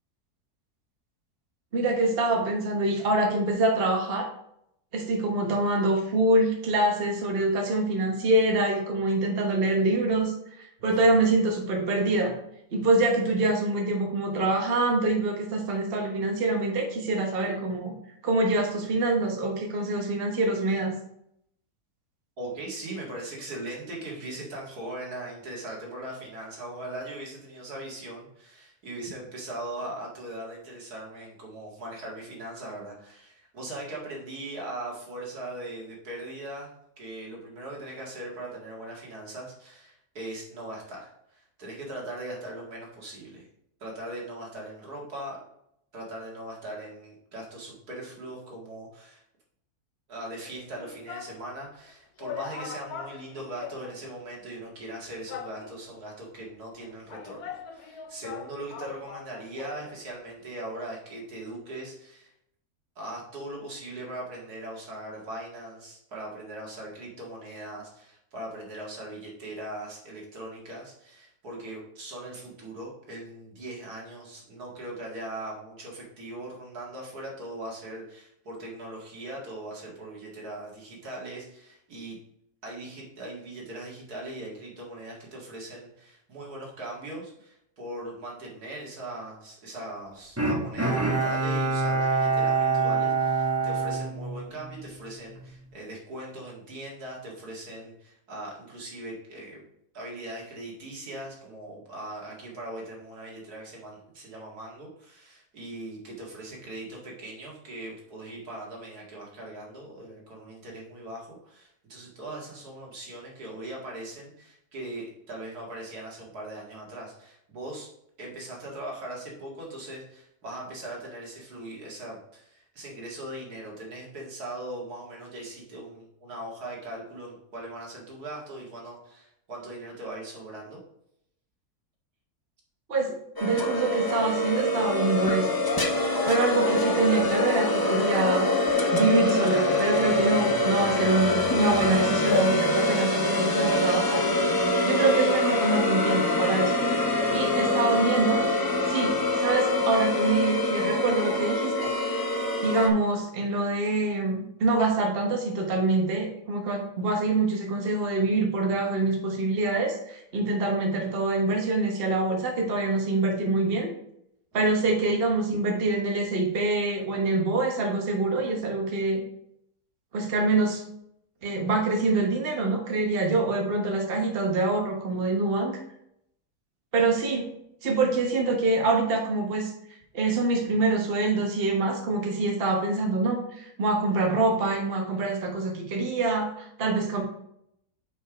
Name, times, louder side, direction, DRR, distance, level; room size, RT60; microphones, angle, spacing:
voice 1, 1.7-4.3 4.9-12.3 12.7-17.9 18.2-20.9 132.9-135.5 136.2-138.5 138.9-144.6 144.8-146.7 147.3-148.4 148.9-151.9 152.6-163.9 164.5-169.2 170.1-170.8 171.4-175.8 176.9-177.5 177.8-179.7 180.1-187.2, right 2 dB, 40° right, 1 dB, 1.3 m, -25 dB
voice 2, 22.4-43.5 43.8-45.4 45.9-49.2 50.1-62.3 63.0-82.2 82.6-99.6 99.9-117.9 118.2-130.8, right 1 dB, 80° right, -2 dB, 2.5 m, -40 dB
sound 1, 50.4-51.4 51.9-52.0 52.2-54.3 54.5-54.6 55.3-56.0 56.8-59.9 60.2-60.3, left 7 dB, 75° left, 1.2 m, -41 dB
Bowed string instrument, 90.4-94.9 95.3-95.4, right 4 dB, 10° right, 1.1 m, -26 dB
sound 2, 133.4-152.9, left 1 dB, 25° left, 0.5 m, -25 dB
5.5 x 5.3 x 4.9 m, 0.75 s
omnidirectional pair, 1.6 m